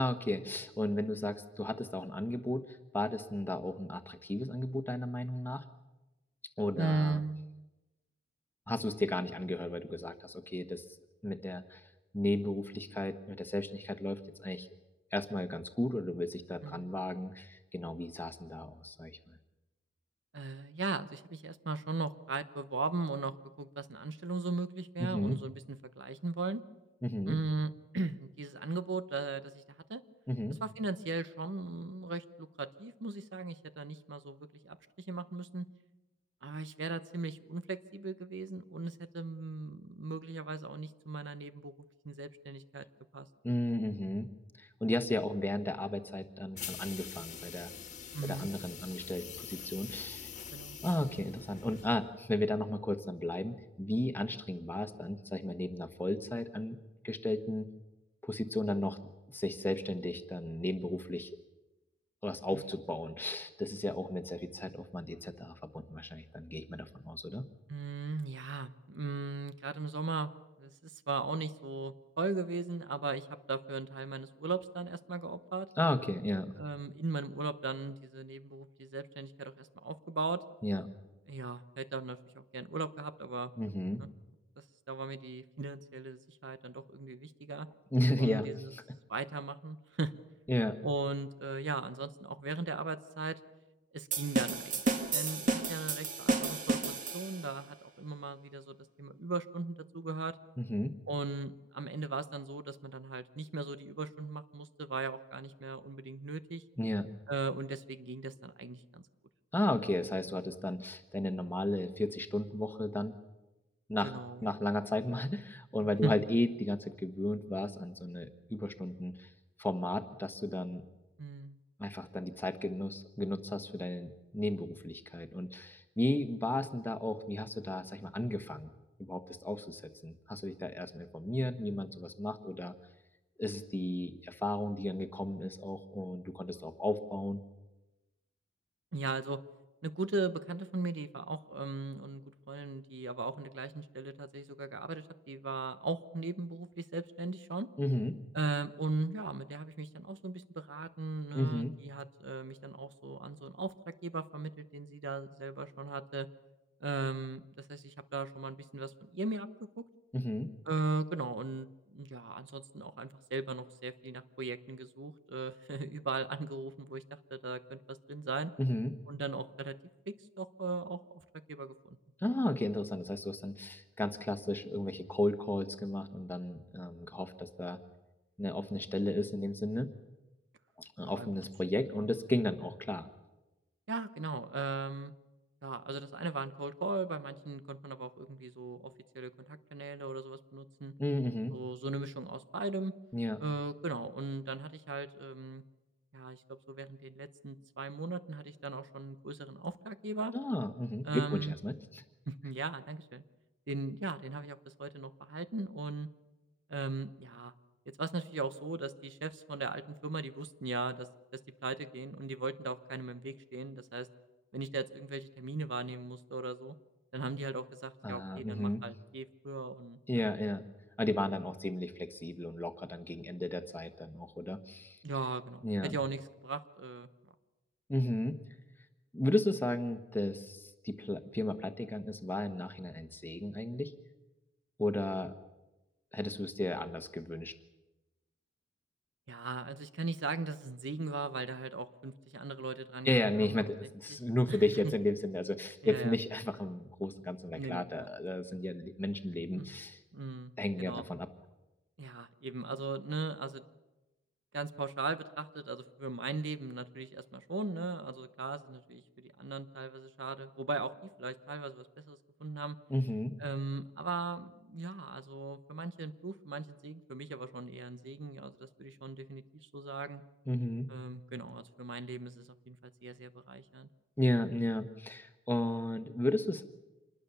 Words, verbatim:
Ah, okay. Und wenn du sagst, du hattest auch 'n Angebot, war das denn da auch 'n attraktives Angebot deiner Meinung nach? Oder Mhm. hast du's dir gar nicht angehört, weil du gesagt hast: „Okay, das mit der Nebenberuflichkeit, mit der Selbstständigkeit läuft jetzt eigentlich erst mal ganz gut“, oder du willst dich da Mhm. dran wagen? Genau, wie sah's 'n da aus, sage ich mal? Äh, ja, also ich habe mich erst mal schon noch breit beworben und auch geguckt, was in Anstellung so möglich wäre und so Mhm. 'n bisschen vergleichen wollen. Mhm. Hm, dieses Angebot, äh, das ich da hatte, das war Mhm. finanziell schon recht lukrativ, muss ich sagen. Ich hätte da nicht mal so wirklich Abstriche machen müssen, aber ich wäre da ziemlich unflexibel gewesen und es hätte m möglicherweise auch nicht zu meiner nebenberuflichen Selbstständigkeit gepasst. Hm, mhm. Und die hast du ja auch während der Arbeitszeit dann schon angefangen bei der bei der Mhm. anderen Angestelltenposition. Genau. Ah, okay, interessant. Und, ah, wenn wir da noch mal kurz dann bleiben, wie anstrengend war es dann, sage ich mal, neben 'ner Vollzeitangestelltenposition dann noch sich selbstständig dann nebenberuflich was aufzubauen? Das ist ja auch mit sehr viel Zeitaufwand et cetera verbunden wahrscheinlich dann, gehe ich mal davon aus, oder? Hm, ja, hm, grad im Sommer, das ist zwar auch nicht so toll gewesen, aber ich habe dafür 'n Teil meines Urlaubs dann erst mal geopfert. Ah, okay, ja. Ähm, in meinem Urlaub dann diese nebenberufliche Selbstständigkeit auch erst mal aufgebaut. Ja. Ja, hätte dann natürlich auch gern Urlaub gehabt, aber ne, Mhm. das da war mir die finanzielle Sicherheit dann doch irgendwie wichtiger, um Ja. dieses Weitermachen. Ja. Und, äh, ja, ansonsten auch während der Arbeitszeit, es ging dann eigentlich, denn ich hatte ja 'ne recht verantwortungsvolle Position, da hat auch immer mal wieder so das Thema Überstunden dazugehört. Mhm. Und am Ende war's dann so, dass man dann halt nicht mehr so die Überstunden machen musste, war ja auch gar nicht mehr unbedingt nötig, Ja. äh, und deswegen ging das dann eigentlich ganz gut. Ah, okay, das heißt, du hattest dann deine normale vierzig-Stunden-Woche dann nach Genau. nach langer Zeit mal. Und weil du halt eh die ganze Zeit gewöhnt warst an so 'ne Überstundenformat, dass du dann Mhm. einfach dann die Zeit genuss genutzt hast für deine Nebenberuflichkeit. Und wie war es denn da auch wie hast du da, sage ich mal, angefangen, überhaupt das aufzusetzen? Hast du dich da erst mal informiert, wie man so was macht, oder ist es die Erfahrung, die dann gekommen ist auch und du konntest darauf aufbauen? Ja, also 'ne gute Bekannte von mir, die war auch ähm, und 'ne gute Freundin, die aber auch an der gleichen Stelle tatsächlich sogar gearbeitet hat, die war auch nebenberuflich selbstständig schon. Mhm. Ähm, und ja, mit der habe ich mich dann auch so 'n bisschen beraten, ne? Mhm. Die hat, äh, mich dann auch so an so 'n Auftraggeber vermittelt, den sie da selber schon hatte. Ähm, das heißt, ich habe da schon mal 'n bisschen was von ihr mir abgeguckt. Mhm. Äh, genau und ja, ansonsten auch einfach selber noch sehr viel nach Projekten gesucht, äh, überall angerufen, wo ich dachte, da könnte was drin sein Mhm. und dann auch relativ fix doch, äh, auch Auftraggeber gefunden. Ah, okay, interessant. Das heißt, du hast dann ganz klassisch irgendwelche Cold Calls gemacht und dann, ähm, gehofft, dass da 'ne offene Stelle ist in dem Sinne? 'N Ja, im offenes Prinzip Projekt und schon. das ging dann auch klar? Ja, genau. Ähm, ja, also das eine war 'n Cold Call, bei manchen konnte man aber auch irgendwie so offizielle Kontaktkanäle oder so was benutzen. Mhm, mhm. So so 'ne Mischung aus beidem. Ja. Äh, genau, und dann hatte ich halt, ähm ja, ich glaube, so während den letzten zwei Monaten hatte ich dann auch schon 'n größeren Auftraggeber. Ah, mhm. Glückwunsch Ähm, erst mal. ja, danke schön. Den ja, den habe ich auch bis heute noch behalten und, ähm, ja, jetzt war's natürlich auch so, dass die Chefs von der alten Firma, die wussten ja, dass dass die pleitegehen und die wollten da auch keinem im Weg stehen. Das heißt, wenn ich da jetzt irgendwelche Termine wahrnehmen musste oder so, dann haben die halt auch gesagt: „Ja, Ah, okay, dann mach mhm. halt, geh früher“, und ja. Ja, ja. Ah, die waren dann auch ziemlich flexibel und locker dann gegen Ende der Zeit dann auch, oder? Ja, genau. Ja. Hätte ja auch nix gebracht, äh, ja. Mhm. Würdest du sagen, dass die Pl Firma pleitegegangen ist, war im Nachhinein ein Segen eigentlich? Oder hättest du es dir anders gewünscht? Ja, also ich kann nicht sagen, dass es 'n Segen war, weil da halt auch fünfzig andere Leute Ja, ja, drangehangen ne, ich haben oder auch meinte, es ist sechzig. nur für dich jetzt in dem Sinne, also Ja, jetzt ja. nicht einfach im Großen und Ganzen, weil Ne, klar, ne, ja. da da sind ja Le Menschenleben Mhm, mhm, hängen ja genau. davon ab. Ja, eben, also, ne also ganz pauschal betrachtet, also für mein Leben natürlich erst mal schon, ne? Also klar, es ist natürlich für die anderen teilweise schade, wobei auch die vielleicht teilweise was Besseres gefunden haben. Mhm. Ähm, aber ja, also für manche 'n Fluch, für manche 'n Segen, für mich aber schon eher 'n Segen. Also, das würde ich schon definitiv so sagen. Mhm. Ähm, genau, also für mein Leben ist es auf jeden Fall sehr, sehr bereichernd. Ja, ja. Und würdest du's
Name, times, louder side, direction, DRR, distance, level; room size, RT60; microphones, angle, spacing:
voice 1, 0.0-5.6 6.6-7.2 8.7-10.8 11.2-11.8 12.1-14.7 15.1-19.2 25.0-25.4 27.0-27.4 30.3-30.6 43.4-44.3 44.6-47.7 48.2-50.3 50.8-56.8 57.0-57.7 58.2-59.0 59.3-61.3 62.2-67.5 75.8-76.5 80.6-80.9 83.6-84.1 87.9-89.0 90.5-90.8 100.6-100.9 106.8-107.1 109.5-113.2 113.9-119.3 119.6-120.8 121.8-128.7 129.0-132.7 133.4-137.4 147.8-148.2 151.3-151.7 160.1-160.5 168.6-169.0 172.2-177.8 178.4-179.9 180.8-183.1 191.0-191.6 193.1-193.4 200.3-202.0 218.0-218.8 220.1-220.6 221.0-225.0 225.6-225.9 227.9-228.4 229.1-233.9 234.8-235.3 236.1-237.5 243.0-250.0 250.6-251.3 262.9-263.4 270.5-270.9 274.2-276.6, left 1 dB, 10° left, 8 dB, 1.2 m, -34 dB
voice 2, 6.8-7.7 16.6-16.9 20.3-26.6 27.3-30.0 30.6-35.7 36.4-41.7 42.0-42.8 43.1-43.3 48.1-48.5 50.5-50.8 62.5-62.6 67.7-70.3 70.6-75.7 76.6-80.4 81.3-83.5 84.0-84.1 84.6-87.7 88.2-88.7 89.1-90.1 90.8-93.4 93.9-94.8 95.1-100.4 101.1-106.6 107.3-109.1 114.0-114.5 115.8-116.1 121.2-121.6 138.9-139.4 139.8-147.7 148.3-156.3 156.8-159.5 159.8-159.9 160.7-168.5 169.1-169.8 170.1-171.0 171.5-171.7 181.0-181.3 181.9-182.1 183.9-185.1 185.6-190.9 191.5-192.9 193.4-195.6 196.1-200.3 201.0-201.5 202.3-203.2 203.7-206.1 206.7-207.5 208.0-211.1 211.3-214.1 214.5-216.7 217.1-220.2 225.0-227.1 239.3-243.6 244.1-244.2 244.5-244.6 244.8-244.9 245.8-246.1 247.5-248.1 249.5-249.8 250.1-250.5 250.8-251.0 252.0-253.6 254.5-260.9 261.2-262.8 263.4-269.4 269.7-270.2 270.9-273.9, right 3 dB, 85° right, 13 dB, 1.0 m, -38 dB
sound 1, 46.5-52.2, left 7 dB, 40° left, 1.5 m, -45 dB
sound 2, 94.1-97.5, right 3 dB, 45° right, 1.9 m, -32 dB
26.5 x 21.0 x 7.0 m, 1.0 s
head